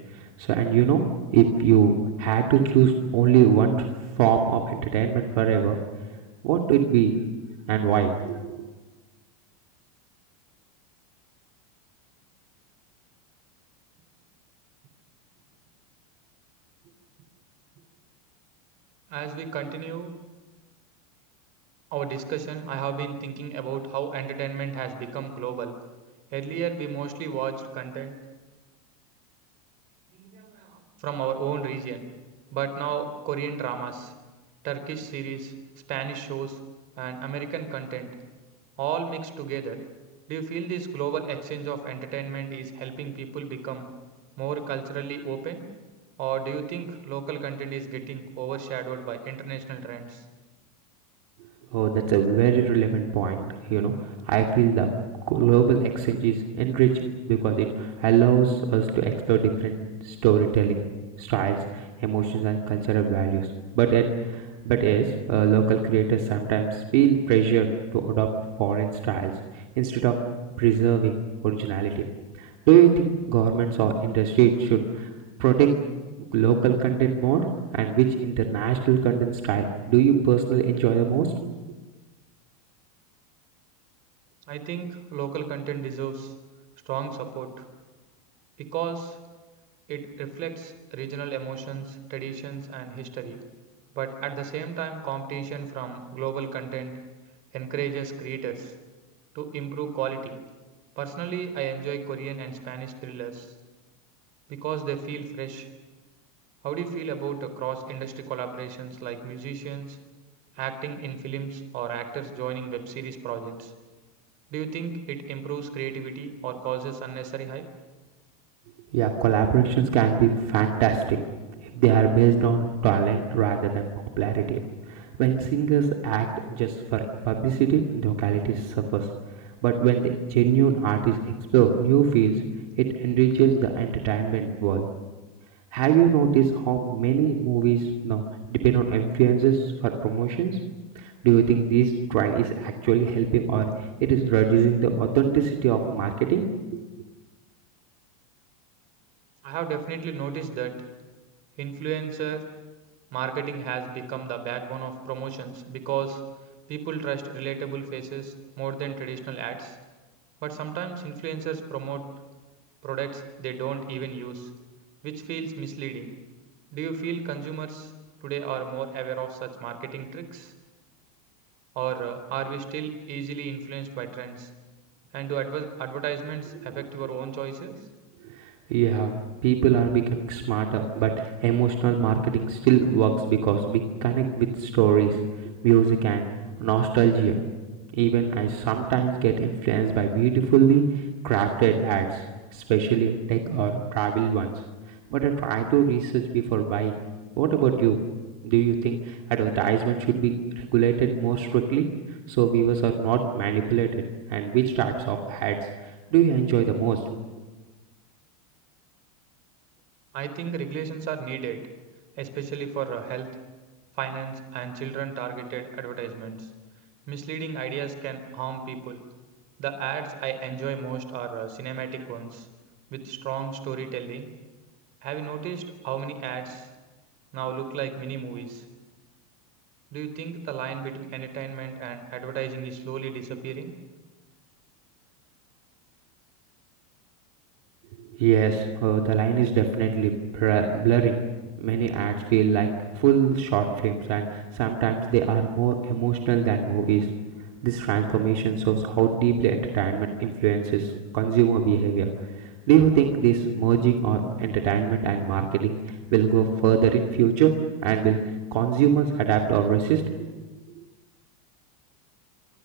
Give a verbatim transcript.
So, and you know, if you had to choose only one form of entertainment forever, what would it be and why? As we continue our discussion, I have been thinking about how entertainment has become global. Earlier, we mostly watched content from our own region, but now Korean dramas, Turkish series, Spanish shows, and American content all mixed together. Do you feel this global exchange of entertainment is helping people become more culturally open? Or do you think local content is getting overshadowed by international trends? Oh, that's a very relevant point. You know, I feel the global exchange is enriching because it allows us to explore different storytelling styles, emotions, and cultural values. But at but as uh, local creators sometimes feel pressure to adopt foreign styles instead of preserving originality. Do you think governments or industries should protect local content more? And which international content style do you personally enjoy the most? I think local content deserves strong support because it reflects regional emotions, traditions, and history. But at the same time, competition from global content encourages creators to improve quality. Personally, I enjoy Korean and Spanish thrillers because they feel fresh. How do you feel about cross industry collaborations like musicians acting in films or actors joining web series projects? Do you think it improves creativity or causes unnecessary hype? Yeah, collaborations can be fantastic if they are based on talent rather than popularity. When singers act just for publicity, the quality suffers. But when the genuine artists explore new fields, it enriches the entertainment world. Have you noticed how many movies now depend on influencers for promotions? Do you think this trend is actually helping or it is reducing the authenticity of marketing? I have definitely noticed that influencer marketing has become the backbone of promotions because people trust relatable faces more than traditional ads. But sometimes influencers promote products they don't even use, which feels misleading. Do you feel consumers today are more aware of such marketing tricks? Or uh, are we still easily influenced by trends? And do adver- advertisements affect your own choices? Yeah, people are becoming smarter, but emotional marketing still works because we connect with stories, music, and nostalgia. Even I sometimes get influenced by beautifully crafted ads, especially tech or travel ones. But I try to research before buying. What about you? Do you think advertisement should be regulated more strictly so viewers are not manipulated? And which types of ads do you enjoy the most? I think regulations are needed, especially for uh, health, finance, and children targeted advertisements. Misleading ideas can harm people. The ads I enjoy most are uh, cinematic ones with strong storytelling. Have you noticed how many ads now look like mini movies? Do you think the line between entertainment and advertising is slowly disappearing? Yes, uh, the line is definitely blur- blurring. Many ads feel like full short films, and sometimes they are more emotional than movies. This transformation shows how deeply entertainment influences consumer behavior. Do you think this merging of entertainment and marketing will go further in future, and will consumers adapt or resist?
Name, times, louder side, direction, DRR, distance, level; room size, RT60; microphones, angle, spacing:
voice 1, 0.1-1.0 1.3-3.9 4.2-5.8 6.4-7.1 7.7-8.7 51.7-54.9 55.3-60.8 61.2-67.7 67.9-68.3 68.6-70.1 70.6-71.2 71.4-72.0 72.4-75.1 75.4-75.7 76.3-77.5 77.7-81.5 118.9-121.2 121.6-123.9 124.2-124.6 124.9-129.1 129.4-132.4 132.8-134.9 135.7-138.2 138.5-140.6 141.0-146.4 146.7-146.8 178.3-185.2 185.6-186.2 186.6-187.4 187.9-192.3 192.5-194.5 195.1-197.0 197.4-198.0 198.4-204.0 204.3-207.0 238.2-241.2 241.6-242.7 242.9-247.1 247.6-257.5 257.8-258.2 258.5-260.3, right 9 dB, 65° right, 2 dB, 2.5 m, -22 dB
voice 2, 19.1-20.1 21.9-25.7 26.3-28.2 30.1-32.0 32.5-34.1 34.6-35.5 35.9-36.6 37.0-38.1 38.8-39.8 40.3-43.9 44.4-45.6 46.2-50.2 84.5-86.3 86.9-87.7 88.6-89.2 89.9-93.4 93.9-96.9 97.5-98.7 99.3-100.4 101.0-103.5 104.5-105.7 106.6-110.0 110.6-113.7 114.5-117.6 149.4-150.7 151.6-152.4 153.1-156.2 156.7-159.8 160.4-162.1 162.8-164.5 165.0-166.1 166.7-167.9 168.2-170.5 171.8-174.5 175.1-177.8 210.1-211.6 212.2-213.3 213.9-216.5 217.1-219.0 219.6-222.5 222.9-224.3 225.0-226.7 227.3-228.6 229.9-233.7, right 8 dB, 45° right, 10 dB, 3.8 m, -33 dB
26.0 x 25.0 x 6.6 m, 1.3 s
supercardioid pair, 140°, 20 cm